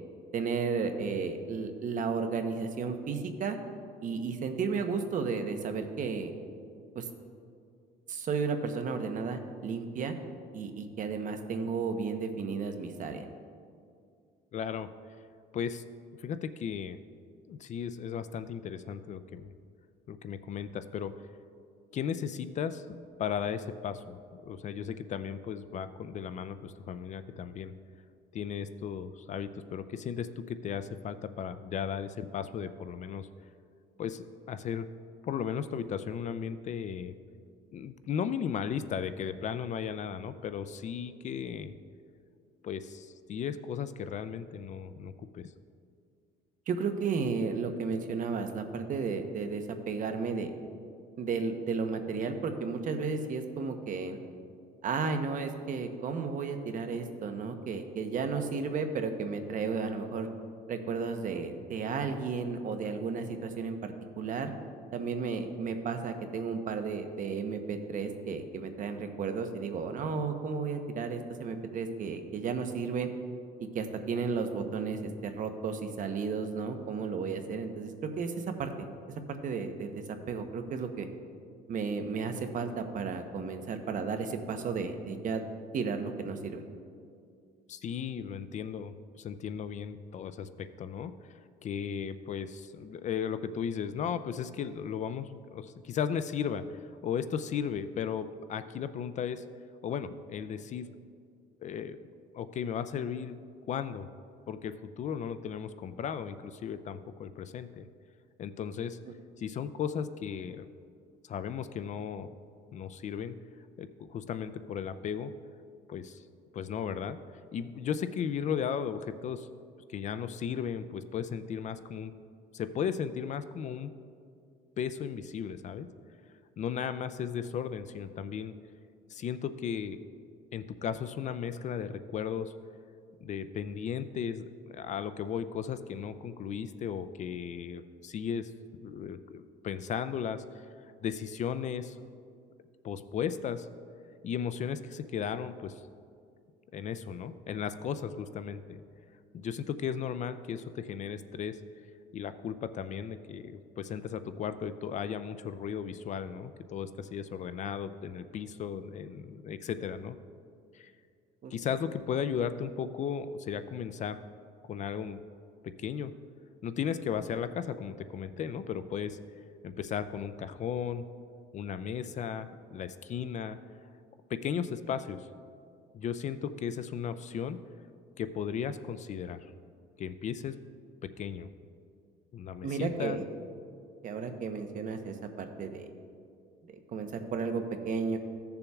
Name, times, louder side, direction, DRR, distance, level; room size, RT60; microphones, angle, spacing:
voice 1, 0.3-3.6 4.0-6.3 6.9-7.1 8.1-10.1 10.5-13.3 46.7-50.5 51.2-54.2 54.8-60.3 60.7-64.5 64.9-73.1 73.6-78.9 79.3-81.1 81.7-85.4 85.7-86.6 161.4-161.5 182.6-183.2 184.0-185.9 186.7-188.2, right 5 dB, 50° right, 7 dB, 0.8 m, -33 dB
voice 2, 14.5-14.9 15.5-15.9 16.2-17.0 17.5-19.5 20.1-21.2 21.9-22.8 23.2-27.8 28.3-33.3 34.0-34.9 35.2-37.1 37.7-41.8 42.6-45.5 87.7-91.1 91.6-99.4 99.8-100.9 101.6-102.0 102.3-103.4 103.7-104.1 104.5-107.9 108.4-109.0 109.4-110.7 111.3-112.3 112.7-113.4 113.8-115.3 115.9-116.2 116.5-117.2 117.5-119.5 119.9-122.1 122.5-123.9 124.8-125.9 126.6-128.5 129.1-130.0 130.5-132.5 133.2-138.5 138.8-140.6 141.0-142.0 142.8-143.7 144.2-145.8 146.7-148.8 149.3-151.6 152.1-160.2 160.7-160.9 161.5-164.2 164.7-165.2 165.6-166.1 166.6-169.2 169.6-171.1 171.5-173.6 174.3-175.3 175.9-177.6 178.2-179.5 180.0-180.6 181.0-181.5 182.3-183.2, left 7 dB, 45° left, 12 dB, 0.4 m, -35 dB
15.5 x 6.9 x 2.3 m, 2.3 s
cardioid pair, 110°, 17 cm